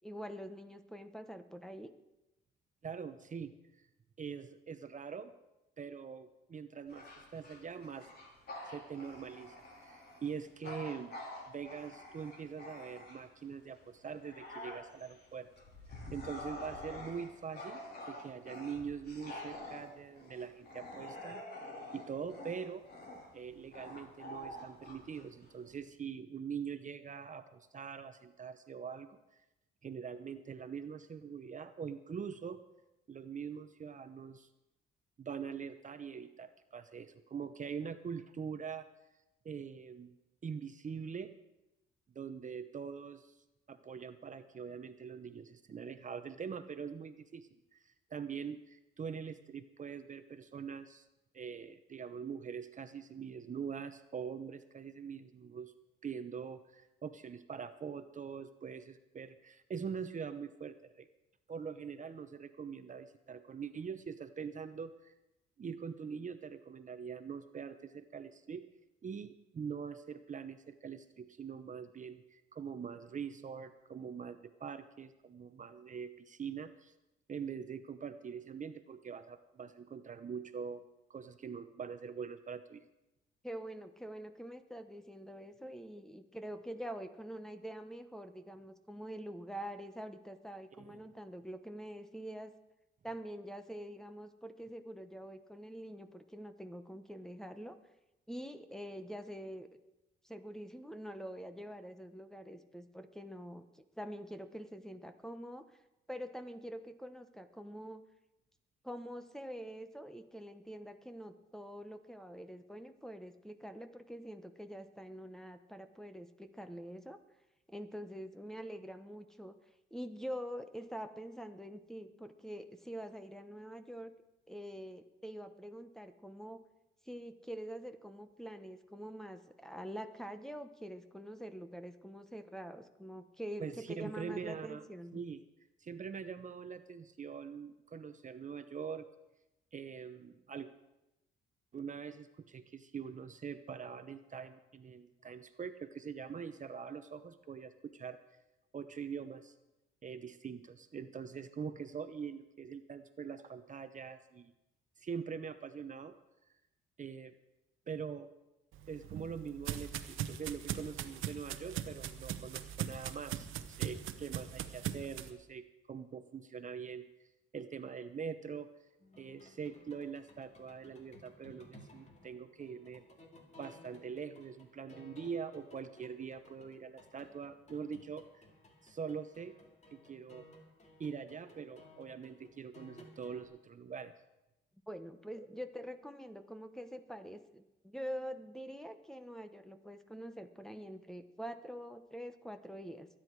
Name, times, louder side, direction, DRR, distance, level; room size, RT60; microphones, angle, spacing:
voice 1, 0.0-1.9 83.4-92.5 93.0-97.8 98.3-99.7 100.2-105.7 106.1-108.0 108.8-117.2 117.7-119.6 119.9-124.1 124.5-126.6 127.0-135.2 184.9-193.1, equal, ahead, 6 dB, 1.1 m, -45 dB
voice 2, 2.8-3.5 4.2-5.3 5.8-7.1 7.3-8.1 8.7-11.2 11.5-15.5 16.1-21.4 21.9-22.8 23.3-29.2 29.8-32.6 33.1-34.5 35.2-38.8 39.4-40.1 40.4-41.3 42.1-43.4 43.7-51.0 51.3-55.7 56.0-61.1 61.5-65.1 65.6-68.6 69.0-76.9 77.3-82.8 90.8-91.0 133.6-134.8 135.1-135.4 135.8-139.1 139.7-140.7 141.7-148.2 148.7-149.5 150.0-154.5 155.0-156.2 157.0-157.3 157.9-158.3 158.9-167.1 167.5-168.7 169.2-173.1 173.6-178.5 178.8-179.5 179.9-180.4 181.0-184.1 185.4-185.5, right 6 dB, 40° right, 10 dB, 0.8 m, -43 dB
Bark / Growling, 6.9-13.4 13.9-25.8, left 1 dB, 55° left, 4.9 m, -47 dB
sound 1, 158.7-165.3, right 10 dB, 90° right, 0.9 m, -40 dB
sound 2, 169.0-183.5, left 1 dB, 35° left, 2.6 m, -59 dB
23.0 x 10.0 x 4.7 m, 0.93 s
cardioid pair, 90°, 20 cm